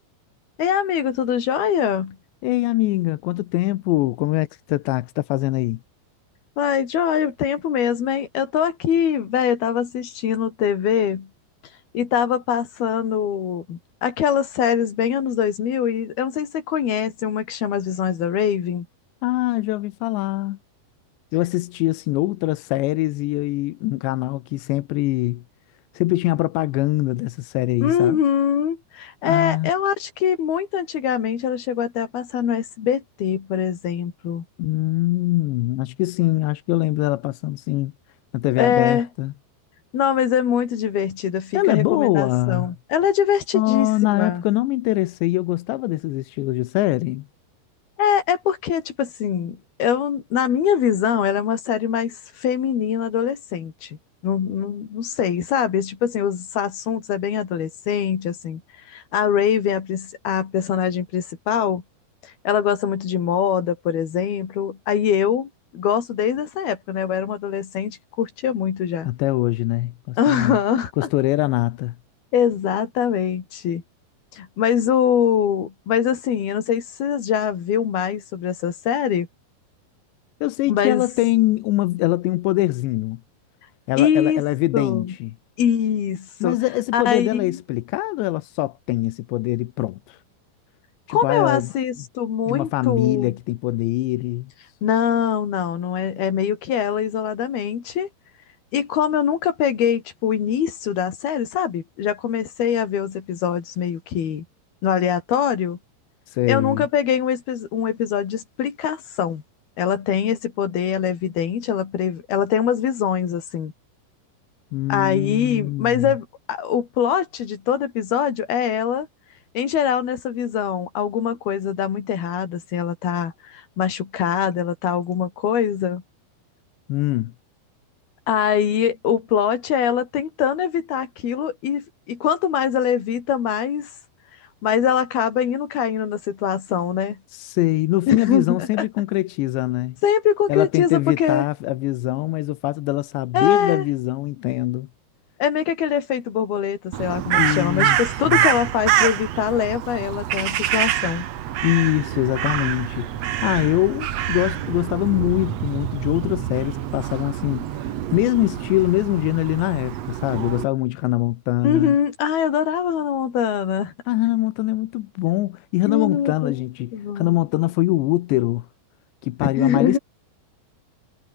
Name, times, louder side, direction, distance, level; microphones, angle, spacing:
voice 1, 0.6-2.2 6.6-11.3 11.9-18.9 27.8-34.4 38.6-39.1 39.9-44.4 48.0-54.0 54.2-58.6 58.9-61.8 62.2-69.1 70.2-71.1 72.3-73.8 74.3-79.3 80.7-81.0 84.0-84.4 84.7-85.1 85.6-86.6 86.9-87.6 91.1-93.4 94.8-98.1 98.7-104.4 104.8-105.8 106.5-109.4 109.8-113.7 114.9-119.1 119.5-126.0 128.3-133.9 134.6-137.2 138.1-138.9 140.0-141.5 143.3-143.8 145.4-151.2 161.6-163.9 165.9-166.5 166.9-167.4 169.4-170.0, left 8 dB, 65° left, 4.8 m, -23 dB
voice 2, 2.4-5.8 19.2-20.6 21.3-25.4 25.9-28.2 29.2-29.7 34.6-37.9 38.3-39.3 41.5-42.7 43.5-47.3 69.0-70.6 71.0-71.9 80.4-83.2 83.9-85.3 86.4-90.2 91.1-91.7 92.5-94.5 106.3-106.9 114.7-116.1 126.9-127.3 137.3-140.0 140.5-144.9 147.3-148.0 148.3-148.4 151.6-157.7 158.1-162.0 164.1-168.7 169.2-170.0, left 18 dB, 90° left, 3.2 m, -23 dB
Crow, 146.9-160.6, right 11 dB, 80° right, 1.4 m, -25 dB
omnidirectional pair, 5.0 m